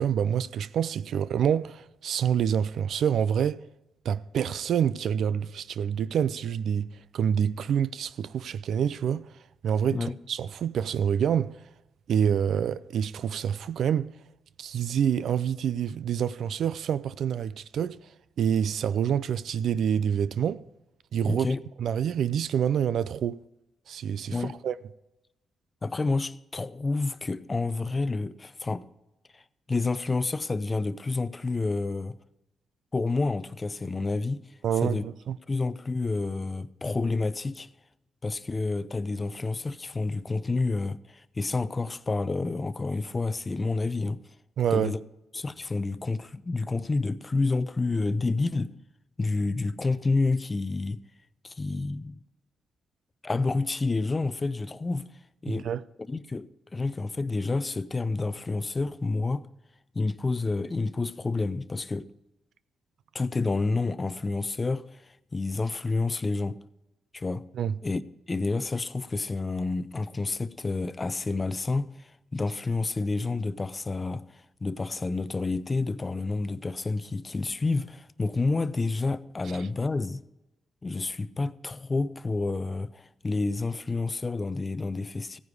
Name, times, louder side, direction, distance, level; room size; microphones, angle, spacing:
voice 1, 0.0-3.6 4.0-9.3 9.6-11.6 12.1-14.1 14.6-18.1 18.4-20.6 21.1-21.5 21.8-23.4 23.9-24.8 34.6-35.4 44.6-44.9 55.5-55.8 67.5-67.8, right 8 dB, 70° right, 0.4 m, -27 dB
voice 2, 21.3-21.6 24.3-24.5 25.8-28.8 29.3-29.4 29.7-32.2 32.9-34.5 34.8-35.0 35.5-37.7 38.2-44.2 44.7-45.0 45.3-48.7 49.2-51.0 51.4-52.1 53.2-55.1 55.4-55.7 56.1-59.5 59.9-62.1 63.1-66.6 67.1-67.5 67.8-68.0 68.3-80.2 80.8-85.4, left 3 dB, 30° left, 0.6 m, -29 dB
15.0 x 9.5 x 4.9 m
cardioid pair, 80°, 0 cm